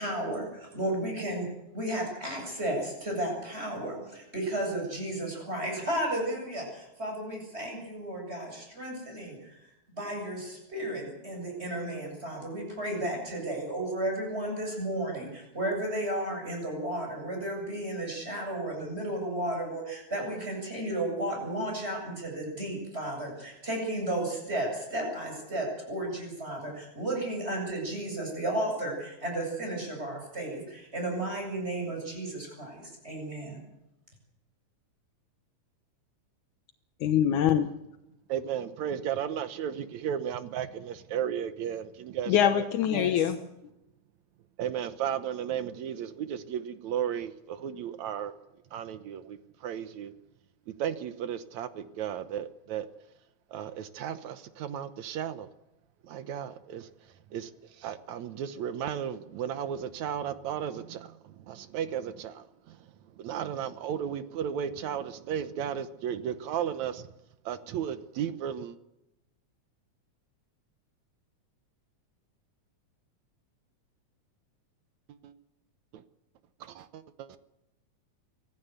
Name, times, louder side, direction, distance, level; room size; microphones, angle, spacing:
voice 1, 0.0-1.5 1.7-33.6 42.9-43.3, right 1 dB, 20° right, 8.1 m, -33 dB
voice 2, 37.0-37.7 42.3-43.4, left 10 dB, 80° left, 2.5 m, -24 dB
voice 3, 38.3-42.7 44.6-48.3 48.7-49.4 49.6-50.1 50.7-52.9 53.5-55.5 56.1-56.9 57.3-57.5 57.8-62.8 63.2-67.1 67.5-68.8 75.2-75.3 76.6-77.4, right 9 dB, 70° right, 2.2 m, -34 dB
25.0 x 15.5 x 8.1 m
omnidirectional pair, 3.5 m